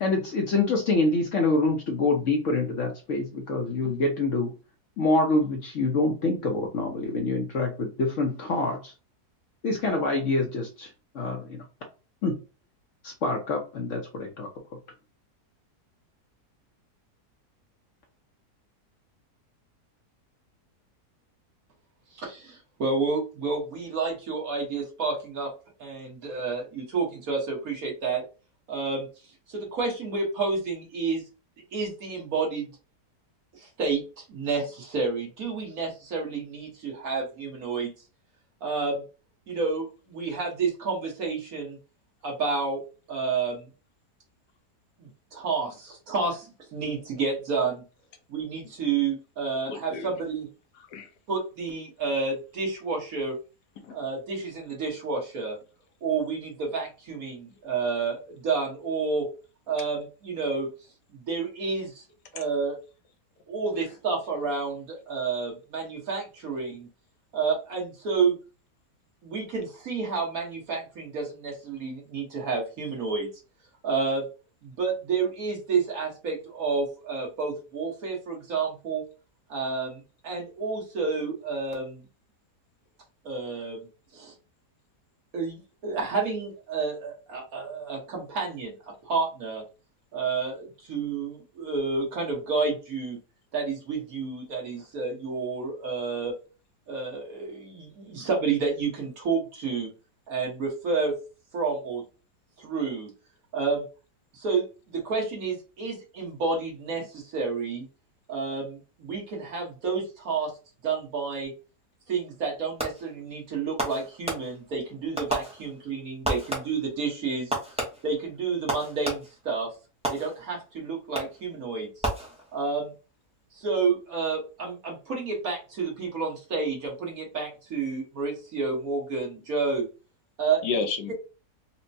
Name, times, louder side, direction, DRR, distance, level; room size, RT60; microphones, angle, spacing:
voice 1, 0.0-4.5 5.0-8.9 9.6-11.6 12.2-12.4 13.0-14.5, left 2 dB, 60° left, 3 dB, 0.8 m, -26 dB
voice 2, 22.1-25.5 25.8-28.2 28.7-29.1 29.5-31.2 31.7-32.7 33.5-37.9 38.6-39.0 39.5-41.8 42.2-42.8 43.1-43.7 45.0-47.8 48.3-50.5 51.3-53.4 53.9-55.6 56.0-59.3 59.7-60.7 61.1-62.0 62.3-62.8 63.5-66.9 67.3-68.4 69.2-73.3 73.8-74.2 74.6-79.0 79.5-82.0 83.2-83.9 84.1-84.3 85.3-89.6 90.1-93.2 93.5-96.3 96.9-99.9 100.3-101.2 101.5-102.0 102.6-103.1 103.5-103.8 104.3-107.8 108.3-110.5 110.8-111.5 112.1-117.5 118.0-119.7 120.1-121.9 122.5-122.9 123.5-129.9 130.4-130.6, right 4 dB, 60° right, -1 dB, 1.6 m, -30 dB
voice 3, 49.7-50.1 50.8-51.1 53.8-54.0 130.6-131.1, left 4 dB, 85° left, 6 dB, 1.3 m, -31 dB
Fireworks, 112.8-113.2 113.8-114.8 115.2-115.9 116.2-116.9 117.5-119.5 120.0-120.7 121.1-121.5 122.0-122.8, right 1 dB, 10° right, 0.3 m, -33 dB
4.3 x 2.1 x 2.6 m, 0.32 s
omnidirectional pair, 1.7 m